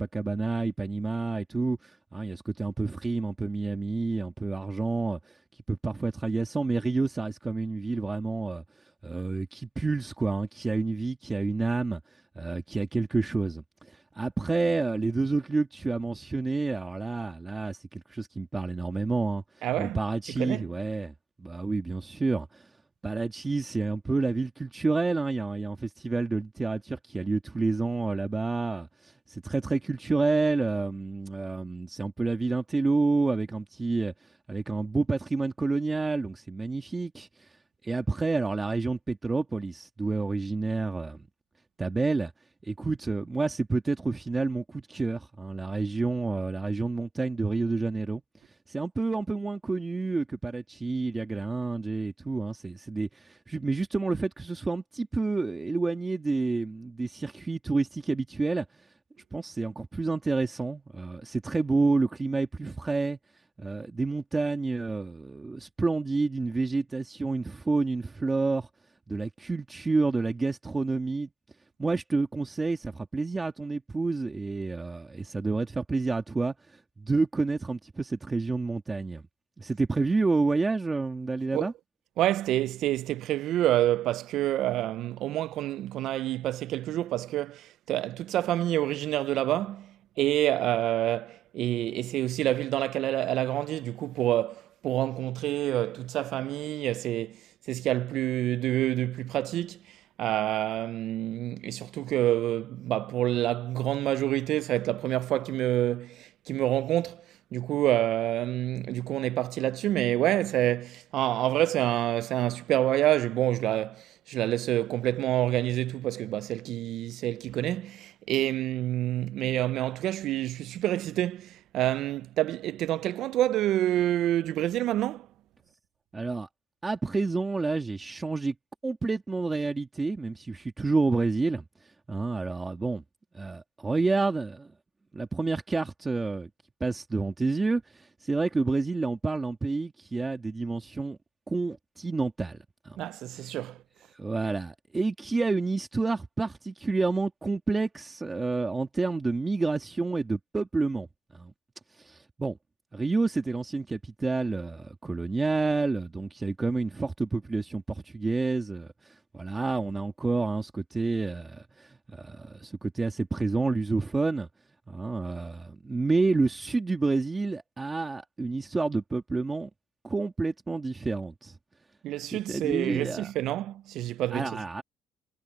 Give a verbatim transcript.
Copacabana, Ipanema et tout. Hein, il y a ce côté un peu frime, un peu Miami, un peu argent, euh, qui peut parfois être agaçant, mais Rio, ça reste comme une ville vraiment euh, euh, qui pulse, quoi, hein, qui a une vie, qui a une âme, euh, qui a quelque chose. Après, euh, les deux autres lieux que tu as mentionnés, alors là, là, c'est quelque chose qui me parle énormément. Hein. Ah Bon, ouais? Tu Parachi, connais? ouais, bah oui, bien sûr. Parachi, c'est un peu la ville culturelle. Hein. Il y a un, il y a un festival de littérature qui a lieu tous les ans euh, là-bas. C'est très très culturel. euh, euh, c'est un peu la ville intello avec un petit, euh, avec un beau patrimoine colonial. Donc c'est magnifique. Et après, alors la région de Petrópolis, d'où est originaire euh, Tabel. Écoute, euh, moi c'est peut-être au final mon coup de cœur, hein, la région, euh, la région de montagne de Rio de Janeiro. C'est un peu, un peu moins connu euh, que Parachi, Ilha Grande et tout. Hein, c'est, c'est des... ju- Mais justement, le fait que ce soit un petit peu éloigné des, des circuits touristiques habituels, je pense que c'est encore plus intéressant. Euh, c'est très beau, le climat est plus frais, euh, des montagnes euh, splendides, une végétation, une faune, une flore, de la culture, de la gastronomie. Moi, je te conseille, ça fera plaisir à ton épouse et, euh, et ça devrait te faire plaisir à toi de connaître un petit peu cette région de montagne. C'était prévu au voyage euh, d'aller Ouais, là-bas? ouais, c'était c'était c'était prévu euh, parce que euh, au moins qu'on qu'on aille y passer quelques jours parce que t'as- toute sa famille est originaire de là-bas et euh, et, et c'est aussi la ville dans laquelle elle a, elle a grandi. Du coup, pour euh, pour rencontrer euh, toute sa famille, c'est c'est ce qu'il y a le plus de de plus pratique. Euh, et surtout que bah, pour la grande majorité, ça va être la première fois qu'ils me qu'ils me rencontrent. Du coup, euh, du coup, on est parti là-dessus. Mais ouais, c'est en, en vrai, c'est un, c'est un super voyage. Et bon, je la, je la laisse complètement organiser tout parce que bah, c'est elle qui, c'est elle qui connaît. Et, hum, mais, euh, mais en tout cas, je suis, je suis super excité. Euh, t'habi- t'es dans quel coin, toi, de, du Brésil maintenant? Alors, à présent, là, j'ai changé complètement de réalité, même si je suis toujours au Brésil. Hein, alors, bon, euh, regarde euh, la première carte euh, qui passe devant tes yeux. C'est vrai que le Brésil, là, on parle d'un pays qui a des dimensions continentales. Hein. Ah, ça, c'est sûr. Voilà. Et qui a une histoire particulièrement complexe euh, en termes de migration et de peuplement. Hein. Bon, Rio, c'était l'ancienne capitale euh, coloniale, donc il y avait quand même une forte population portugaise. euh, voilà, on a encore hein, ce côté, euh, euh, ce côté assez présent, lusophone. Hein, euh, mais le sud du Brésil a une histoire de peuplement complètement différente. Le sud, c'est C'est-à-dire, Recife, non? Si je dis pas de alors, bêtises.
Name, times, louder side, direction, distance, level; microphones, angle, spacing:
voice 1, 0.0-5.4 5.7-8.6 9.0-12.0 12.4-22.7 23.0-34.1 34.5-37.5 37.8-41.2 41.8-42.3 42.6-48.2 48.7-58.7 59.3-63.2 63.6-68.7 69.1-71.3 71.8-79.2 79.6-81.7 126.1-126.5 126.8-128.6 128.8-131.6 132.1-133.0 133.3-134.7 135.1-136.5 136.8-141.2 141.5-142.6 142.9-143.0 143.3-143.5 144.1-151.1 151.3-151.5 152.0-152.6 152.9-164.5 164.9-169.7 170.0-171.6 172.3-173.3 174.3-174.8, right 3 dB, 20° right, 1.9 m, -29 dB
voice 2, 19.6-20.0 20.4-20.7 81.5-81.7 82.2-97.4 97.7-107.2 107.5-125.3 143.0-143.8 172.0-174.6, right 13 dB, 75° right, 0.3 m, -28 dB
cardioid pair, 120°, 0 cm